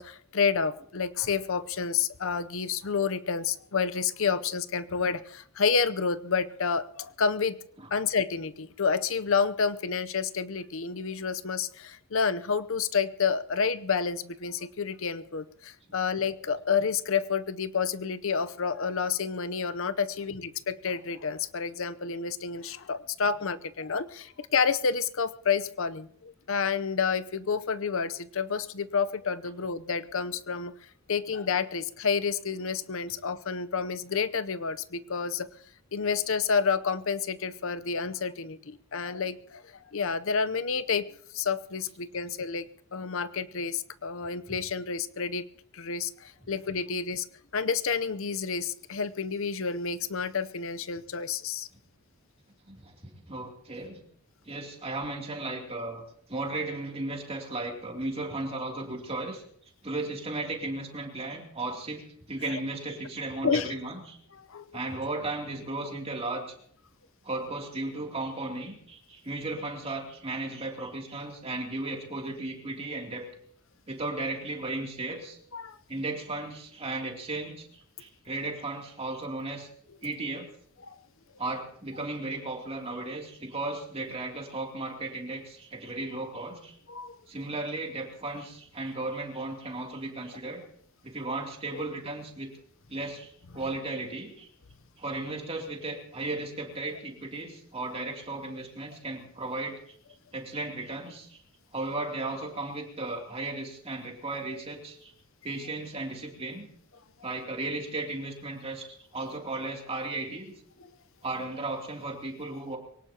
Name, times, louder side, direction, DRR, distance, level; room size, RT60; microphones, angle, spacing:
voice 1, 0.0-7.6 7.9-30.7 31.1-35.5 35.9-41.0 41.3-42.7 42.9-45.4 45.7-47.3 47.5-51.7 63.4-63.7 64.4-64.6 75.5-75.8 80.9-81.0 86.9-87.2 110.8-110.9, left 5 dB, 60° left, 13 dB, 0.7 m, -29 dB
voice 2, 52.6-54.0 54.4-56.0 56.3-59.4 59.8-64.2 64.7-66.4 67.2-73.3 73.9-75.4 75.9-79.7 80.0-80.5 81.4-86.7 87.3-90.6 91.0-92.5 92.9-94.5 95.0-99.8 100.3-101.4 101.7-105.1 105.4-106.7 107.2-110.5 111.2-112.8, right 2 dB, 25° right, 1 dB, 2.9 m, -35 dB
23.5 x 18.0 x 2.9 m, 0.63 s
head